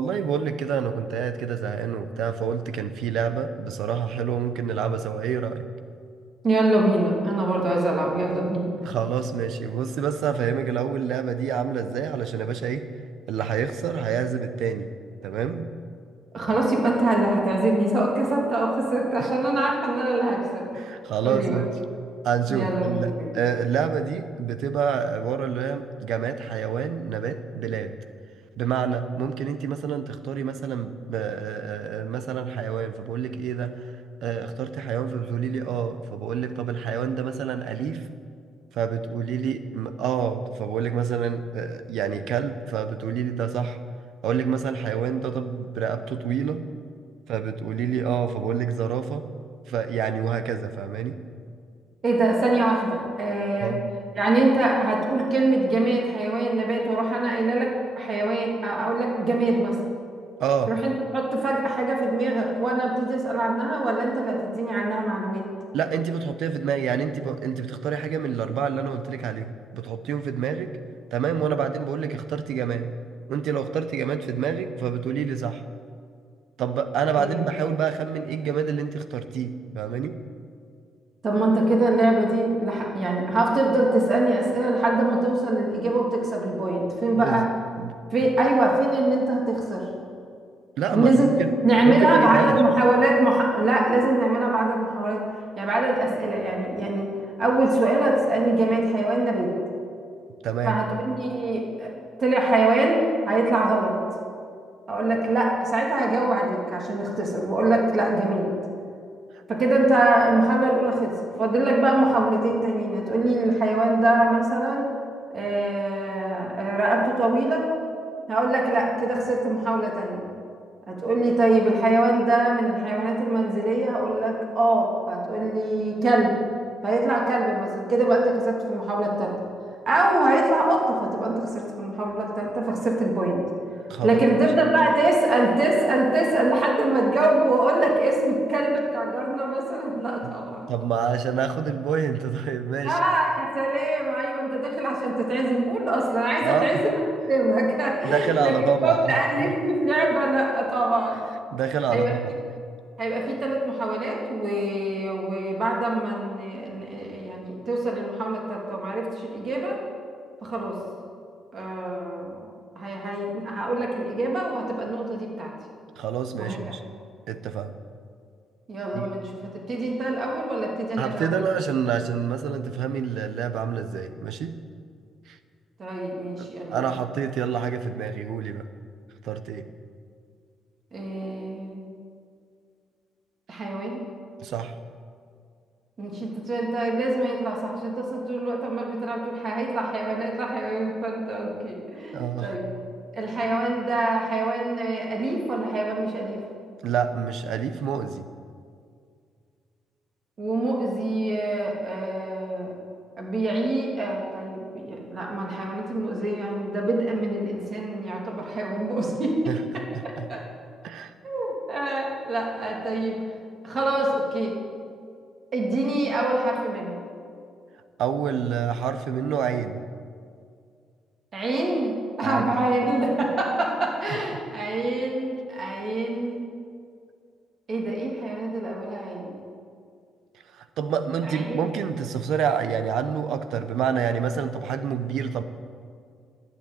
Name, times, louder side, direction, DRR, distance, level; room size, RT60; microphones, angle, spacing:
voice 1, 0.0-5.7 8.8-12.9 13.3-14.9 15.2-15.7 20.7-21.7 22.2-28.0 28.6-33.8 34.2-38.1 38.7-43.8 44.2-46.6 47.3-49.3 49.7-51.2 53.6-53.8 60.4-60.7 65.7-70.7 71.1-72.9 73.3-75.6 76.6-80.2 87.1-87.4 87.8-87.9 90.8-91.5 91.8-92.6 100.4-100.8 133.9-134.5 140.2-140.3 140.7-142.9 146.4-146.7 148.0-149.5 151.5-152.3 166.0-166.8 167.3-167.7 168.9-169.1 171.0-174.5 175.3-175.4 176.4-178.7 179.2-179.6 184.4-184.7 192.1-192.5 196.8-198.3 209.5-209.6 209.9-210.3 210.8-211.1 218.0-219.8 222.2-222.5 224.1-224.2 230.6-235.4, right 7 dB, 80° right, 11 dB, 0.8 m, -27 dB
voice 2, 6.4-8.7 16.3-20.7 21.2-21.6 22.5-23.3 52.0-53.7 54.1-59.8 60.7-65.4 77.2-77.4 81.2-87.5 88.1-89.9 90.9-91.3 91.6-95.2 95.6-97.1 97.4-99.5 100.6-101.9 102.2-104.0 104.9-108.6 109.5-114.9 115.3-117.7 118.3-120.2 120.9-126.4 126.8-129.3 129.9-133.4 134.0-140.7 142.8-147.0 147.3-151.2 151.9-152.1 153.0-159.8 160.4-160.8 161.5-162.4 162.8-165.5 166.4-166.6 168.7-169.2 169.7-171.5 175.8-176.8 180.9-181.9 183.5-184.0 186.0-192.6 193.1-196.4 200.4-202.7 203.2-209.4 210.0-210.4 211.2-213.2 213.6-214.5 215.5-217.0 221.3-226.4 227.7-229.4 231.3-231.6, right 2 dB, 50° right, -1 dB, 3.1 m, -24 dB
11.5 x 7.8 x 9.4 m, 2.2 s
cardioid pair, 90°, 0 cm